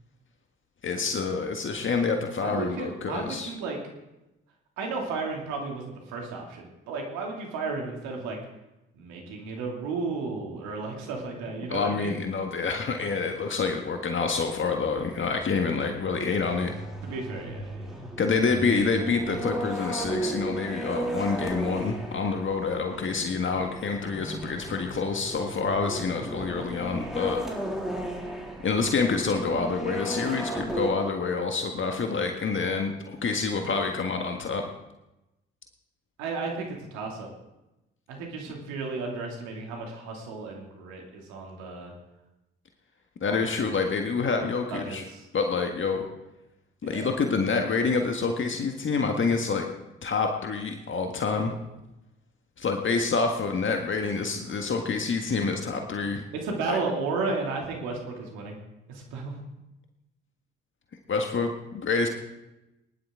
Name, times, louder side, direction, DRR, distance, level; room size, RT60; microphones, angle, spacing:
voice 1, 0.8-3.5 11.7-16.7 18.2-27.4 28.6-34.7 43.2-45.0 45.3-46.1 46.8-49.7 50.0-51.6 52.6-56.3 56.7-56.8 61.1-62.1, left 4 dB, 40° left, 3 dB, 1.6 m, -27 dB
voice 2, 2.4-3.8 4.8-8.4 8.9-12.2 17.0-18.0 36.2-37.3 38.1-41.9 43.3-43.7 44.7-45.3 46.8-47.1 56.3-58.6 58.9-59.4, right 4 dB, 70° right, 1 dB, 2.6 m, -33 dB
sound 1, 14.8-30.9, right 1 dB, ahead, 3.6 m, -35 dB
20.5 x 11.5 x 3.7 m, 0.95 s
hypercardioid pair, 45°, 29 cm